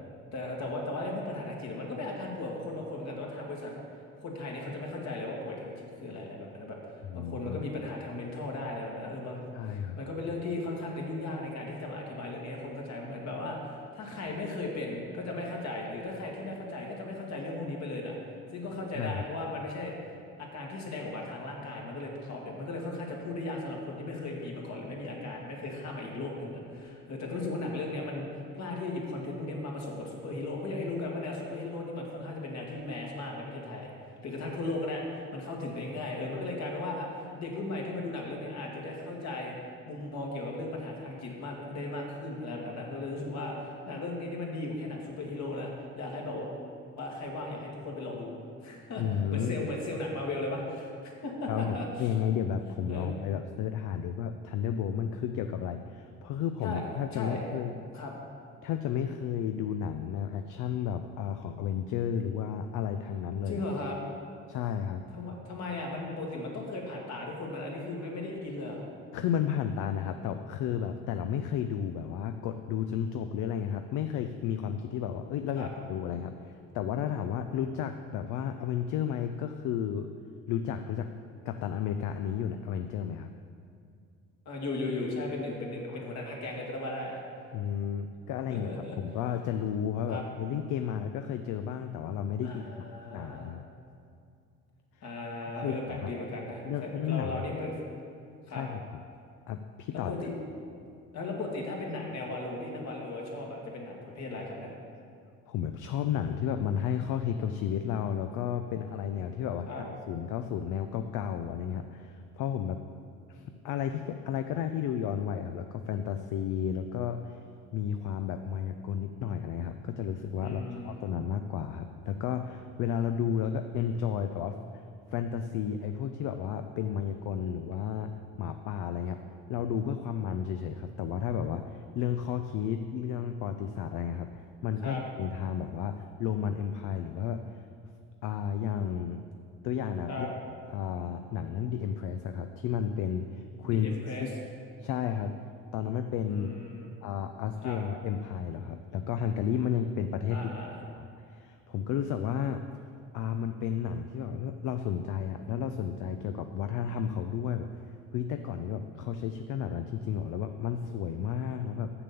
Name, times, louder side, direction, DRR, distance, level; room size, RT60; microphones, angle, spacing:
voice 1, 0.3-3.7 4.2-18.2 18.5-19.9 20.4-33.9 34.2-39.5 39.9-46.5 47.0-48.3 48.6-52.1 52.9-53.1 56.6-56.8 57.1-57.5 57.9-58.1 63.5-64.0 65.1-68.8 75.5-75.7 84.5-87.2 88.5-89.0 90.1-90.2 92.4-93.5 95.0-97.7 98.5-98.6 100.1-100.3 101.1-104.7 109.7-109.8 120.4-121.0 134.8-135.0 140.1-140.3 143.6-144.3 146.3-146.9 147.6-147.8 150.3-150.8, left 2 dB, 60° left, -1 dB, 2.1 m, -37 dB
voice 2, 7.1-7.6 9.5-10.0 18.9-19.2 49.0-49.7 51.5-57.7 58.6-63.6 64.5-65.1 69.1-80.1 80.5-81.1 81.4-83.3 87.5-88.7 89.0-93.6 95.0-95.1 95.6-96.1 96.6-97.5 98.5-98.8 99.5-100.2 105.5-112.8 113.3-117.4 117.7-124.8 125.1-128.1 128.4-129.2 129.5-137.6 138.2-139.2 139.6-140.3 140.7-143.9 144.2-144.3 144.8-145.4 145.7-146.5 147.0-150.5 151.0-152.6 153.1-157.7 158.1-161.9, left 8 dB, 80° left, 7 dB, 0.5 m, -32 dB
7.0 x 6.9 x 6.9 m, 2.3 s
cardioid pair, 80°, 30 cm